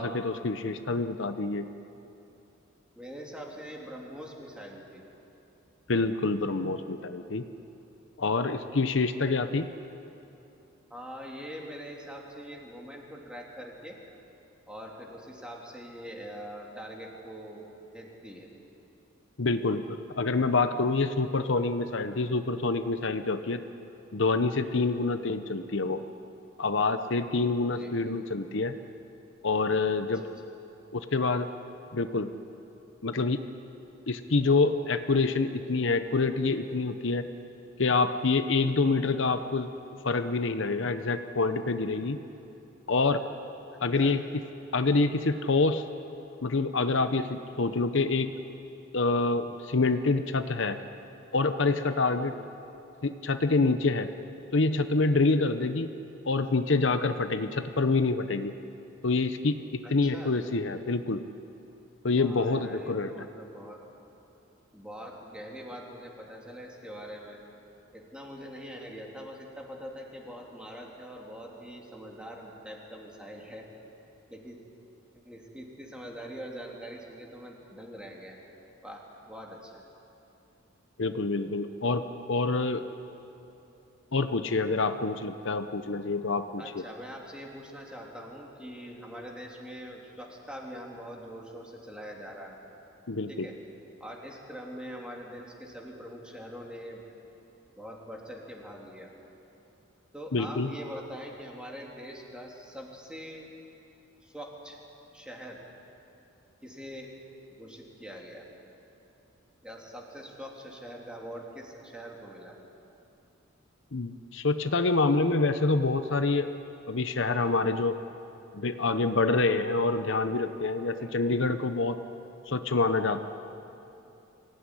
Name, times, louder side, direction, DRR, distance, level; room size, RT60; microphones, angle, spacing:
voice 1, 0.0-1.7 5.9-7.4 8.2-9.7 19.4-23.6 24.1-26.0 26.6-28.7 29.4-30.2 30.9-31.5 31.9-32.3 33.0-33.4 34.1-37.2 37.8-39.7 40.0-42.2 42.9-43.2 43.8-44.4 44.7-45.8 46.4-48.3 48.9-50.8 51.3-52.3 53.0-54.1 54.5-55.9 56.2-58.5 59.0-61.2 62.0-63.1 81.0-82.0 82.3-82.8 84.1-86.8 93.1-93.5 100.3-100.7 113.9-116.5 116.9-118.0 118.5-122.0 122.5-123.2, left 3 dB, 65° left, 9 dB, 0.9 m, -26 dB
voice 2, 2.9-5.0 10.9-14.0 14.7-18.5 27.7-27.9 43.9-44.2 55.5-55.7 59.8-60.3 62.1-63.8 64.7-67.4 67.9-73.7 74.3-74.6 75.2-78.4 78.8-79.8 86.6-92.5 93.3-93.5 94.0-97.0 97.8-99.1 100.1-103.6 104.2-104.8 105.1-105.6 106.6-107.1 107.5-108.5 109.6-112.5 120.9-121.2, equal, 5° right, -1 dB, 3.1 m, -43 dB
25.0 x 16.5 x 9.9 m, 2.9 s
head